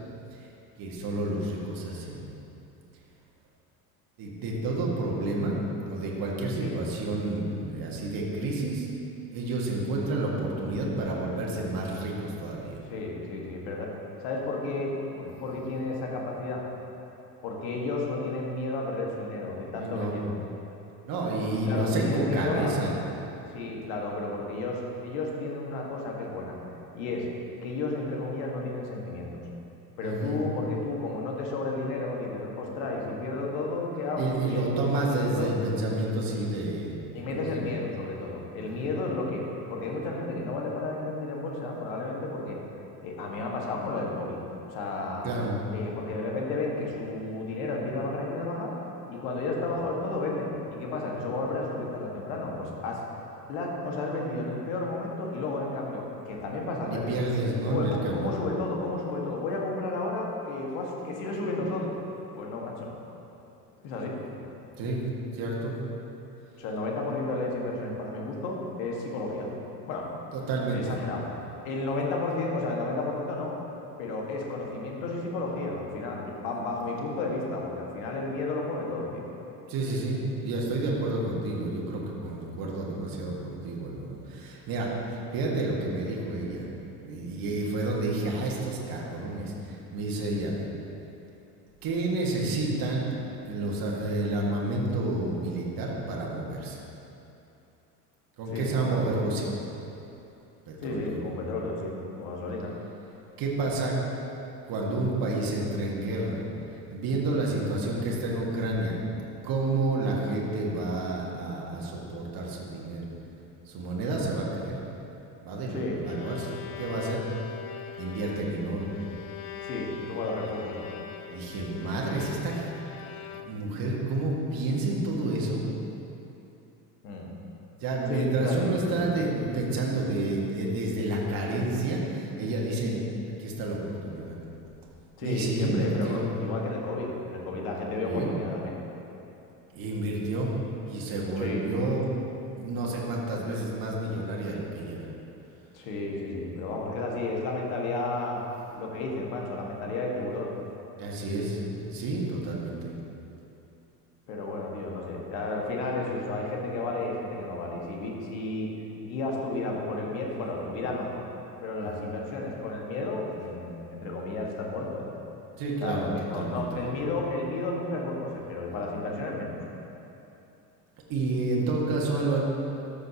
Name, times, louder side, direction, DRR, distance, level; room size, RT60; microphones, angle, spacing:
voice 1, 0.8-2.2 4.2-8.9 9.3-12.8 19.8-20.2 21.0-23.0 30.0-30.4 34.2-37.0 37.3-37.7 38.6-38.9 45.2-45.6 56.9-58.4 64.8-65.1 65.3-65.7 70.3-71.0 79.7-86.7 87.0-90.5 91.8-93.1 93.4-96.8 98.4-99.5 100.7-101.2 103.4-104.0 104.7-106.4 106.9-109.0 109.4-113.0 113.6-114.8 115.4-116.5 116.8-117.2 118.0-119.0 121.3-122.7 123.0-123.1 123.4-125.6 127.8-133.0 133.4-134.4 135.2-136.3 138.1-138.3 139.7-140.5 140.9-142.0 142.6-145.0 151.0-152.9 161.8-162.1 165.6-166.8 171.1-172.4, right 2 dB, 45° right, -3 dB, 1.7 m, -30 dB
voice 2, 12.9-13.9 14.2-16.6 17.4-20.3 21.6-22.7 23.5-26.6 26.9-27.3 27.6-29.4 30.0-35.5 37.1-42.6 43.0-44.4 44.7-45.3 45.7-48.7 49.1-53.0 53.5-57.2 57.6-61.9 62.4-62.9 63.8-64.2 66.6-69.5 69.9-70.1 70.6-71.2 71.6-73.5 74.0-79.2 98.5-99.3 100.8-102.7 115.7-116.0 119.6-120.9 127.0-127.3 128.1-129.1 135.2-138.7 141.4-141.7 145.7-148.4 148.8-150.5 154.3-158.7 159.0-161.1 161.6-165.1 165.8-169.6, left 2 dB, 60° left, -1 dB, 1.7 m, -32 dB
Bowed string instrument, 116.0-123.8, left 7 dB, 45° left, 0.6 m, -42 dB
13.5 x 6.6 x 2.9 m, 2.9 s
hypercardioid pair, 75°, 49 cm